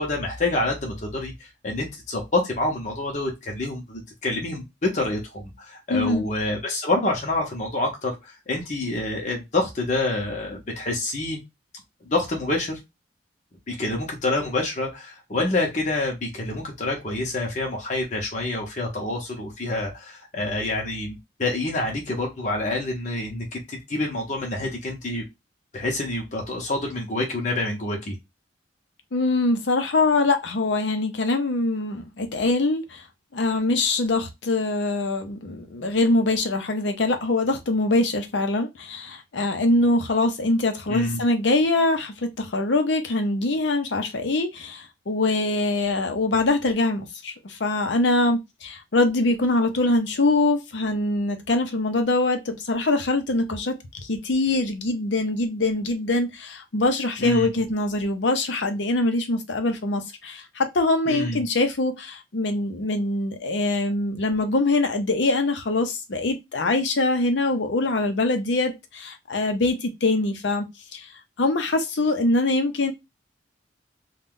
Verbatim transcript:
ده محتاجة على قد ما تقدري إن أنتِ تضبّطي معاهم الموضوع ده وتكليهم تكلميهم بطريقتهم، آآ اهم. وبس برضه عشان أعرف الموضوع أكتر، أنتِ آآ الضغط ده بتحسّيه ضغط مباشر، بيكلموكِ بطريقة مباشرة والّا كده بيكلموكِ بطريقة كويسة فيها محايدة شوية وفيها تواصل وفيها آآ يعني باقيين عليكِ برضه على الأقل إن إنِّك أنتِ تجيبي الموضوع من ناحيتِك أنتِ، بحيث إن يبقى ط صادر من جواكِ ونابع من جواكِ؟ إمم، بصراحة لأ، هو يعني كلام اتقال آآ مش ضغط آه، غير مباشر أو حاجة زي كده، لأ هو ضغط مباشر فعلًا، آآ إنه خلاص أنتِ هتخلصي إمم. السنة الجاية، حفلة تخرُّجِك هنجيها مش عارفة إيه، و وبعدها ترجعي مصر، فأنا ردّي بيكون على طول هنشوف، هنتكلّم في الموضوع دوّة، بصراحة دخلت نقاشات كتير جدًا، جدًا، جدًا، باشرح فيها إمم. وجهة نظري، وباشرح قد إيه أنا ما ليش مستقبل في مصر، حتى هُم يمكن إمم. شافوا من من آمم، لمّا جُم هنا قد إيه أنا خلاص بقيت عايشة هنا، وباقول على البلد ديّة آآ، بيتي التاني، فهُم حسّوا إن أنا يمكن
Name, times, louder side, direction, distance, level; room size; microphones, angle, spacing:
voice 1, 0.0-11.4 12.0-12.8 13.7-25.2 25.7-28.2 40.9-41.2 57.2-57.5 61.1-61.4, left 2 dB, 40° left, 0.8 m, -27 dB
voice 2, 5.9-6.3 29.1-33.0 33.3-70.7 70.9-71.1 71.4-72.9, left 2 dB, 70° left, 0.7 m, -23 dB
2.6 x 2.3 x 3.6 m
head